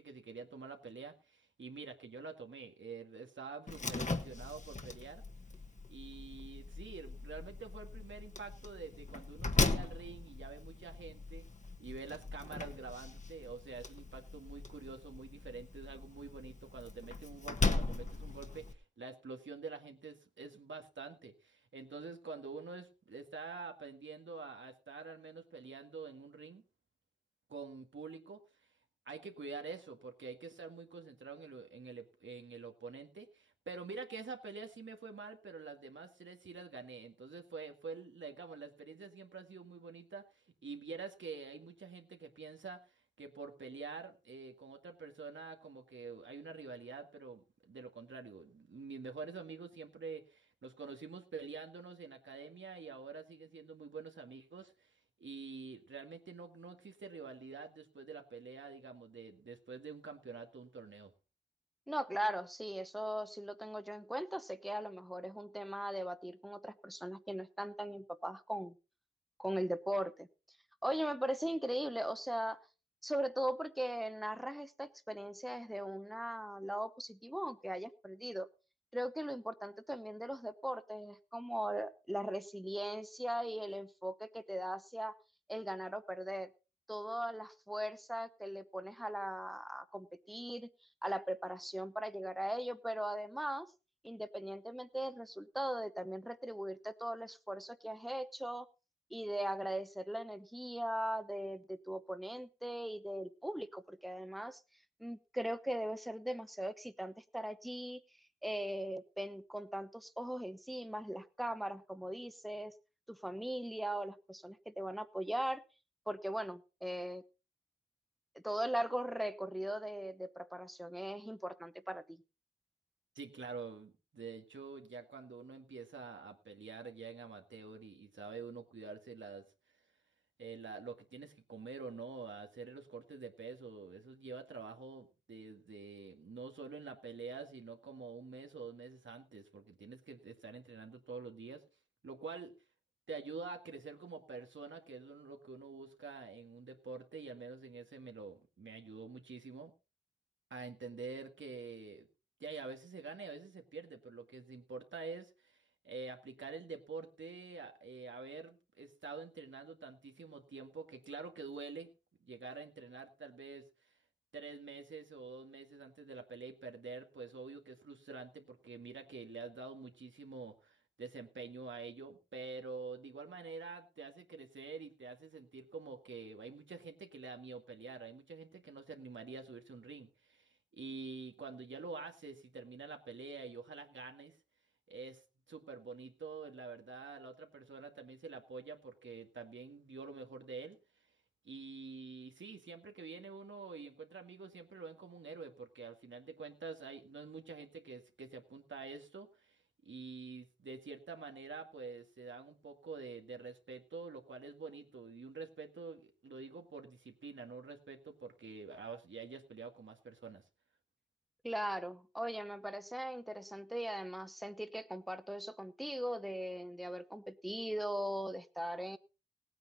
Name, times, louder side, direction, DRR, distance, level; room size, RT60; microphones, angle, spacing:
voice 1, 0.0-5.2 5.9-11.5 11.8-26.6 27.5-28.4 29.1-61.1 123.2-129.5 130.4-141.6 142.0-142.5 143.1-149.7 150.5-152.1 152.4-161.9 162.2-163.7 164.3-184.4 184.9-190.8 191.4-210.4, right 4 dB, 90° right, 4 dB, 2.0 m, -47 dB
Slam, 3.7-18.7, left 3 dB, 40° left, 1.4 m, -39 dB
voice 2, 61.9-68.7 69.4-70.3 70.8-72.6 73.0-78.5 78.9-85.1 85.5-86.5 86.9-90.7 91.0-93.7 94.0-98.7 99.1-104.6 105.0-108.0 108.4-112.7 113.1-115.6 116.1-117.2 118.4-122.2 211.4-219.0, right 1 dB, ahead, 11 dB, 0.9 m, -39 dB
18.0 x 9.1 x 4.2 m, 0.32 s
wide cardioid pair, 85°, 19 cm